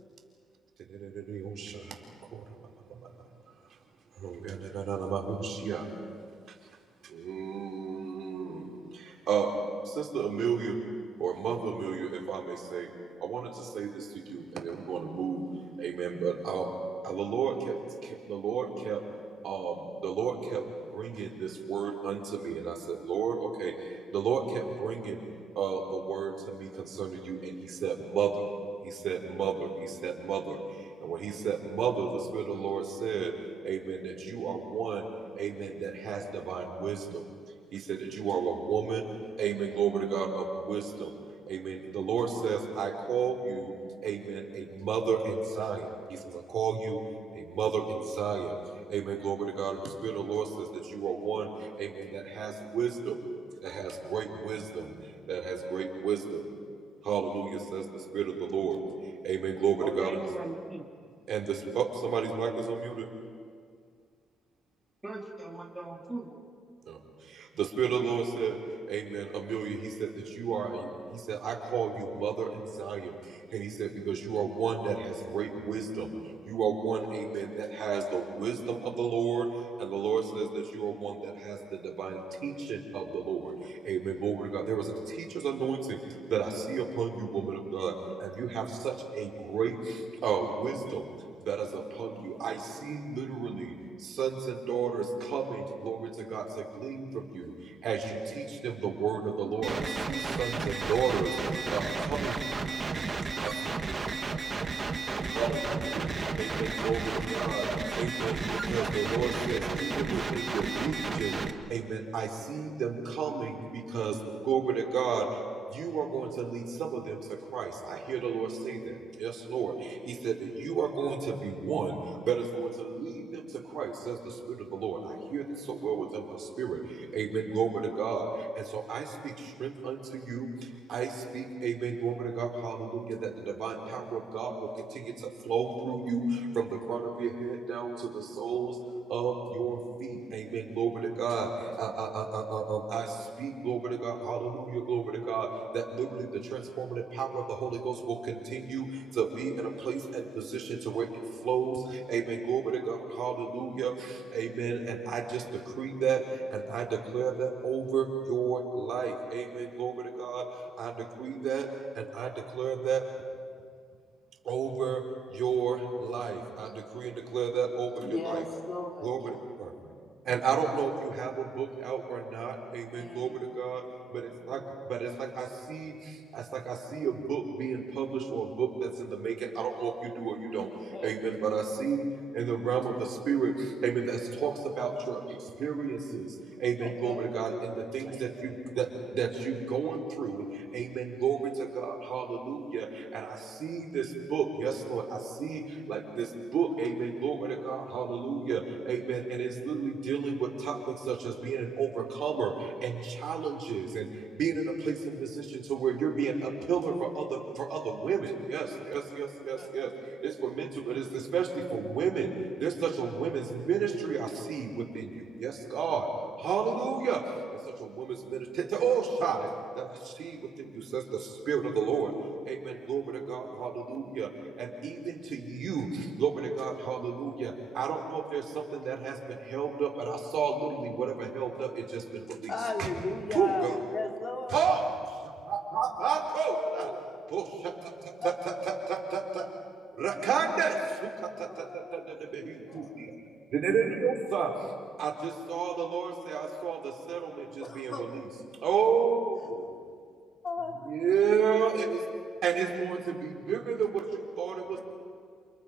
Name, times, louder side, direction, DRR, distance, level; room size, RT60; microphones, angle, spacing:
voice 1, 0.8-2.0 2.3-2.5 2.9-3.1 4.2-5.9 7.0-9.5 9.8-10.8 11.2-12.9 13.2-15.4 15.8-16.7 17.0-19.0 19.4-20.6 20.9-25.2 25.5-28.5 28.8-33.3 33.6-35.1 35.4-37.2 37.7-39.0 39.4-41.2 41.5-43.7 44.0-47.0 47.3-48.6 48.9-53.2 53.6-54.9 55.3-56.4 57.0-58.8 59.0-60.3 61.3-63.1 66.9-68.6 68.9-76.1 76.4-79.5 79.8-86.0 86.3-91.1 91.4-102.4 103.4-103.7 105.3-107.7 108.0-111.4 111.7-115.3 115.7-138.8 139.1-160.5 160.8-161.7 161.9-163.0 164.4-165.0 165.3-168.4 169.0-169.9 170.2-173.8 174.1-174.6 174.9-182.0 182.3-209.9 210.2-212.3 212.6-216.1 216.4-217.2 217.5-222.1 222.5-224.3 224.6-232.5 232.8-232.9 233.3-233.8 234.5-234.8 235.2-236.9 237.3-239.5 240.0-243.2 243.5-244.7 245.0-248.1 248.6-249.8 250.9-252.0 252.4-254.8, right 6 dB, 70° right, 2 dB, 3.9 m, -32 dB
voice 2, 59.8-60.9 65.0-66.4, right 2 dB, 10° right, -1 dB, 2.5 m, -39 dB
sound 1, 99.6-111.5, right 4 dB, 35° right, 1.6 m, -33 dB
voice 3, 168.0-169.1 172.9-173.3 180.9-181.1 186.8-187.8 209.5-209.7 220.0-220.1 232.5-234.6 236.5-237.0 238.2-238.6 241.5-243.0 247.6-248.2 250.4-251.0 254.7-254.8, left 3 dB, 45° left, 1 dB, 3.5 m, -37 dB
29.0 x 29.0 x 5.2 m, 2.1 s
cardioid pair, 90°, 0 cm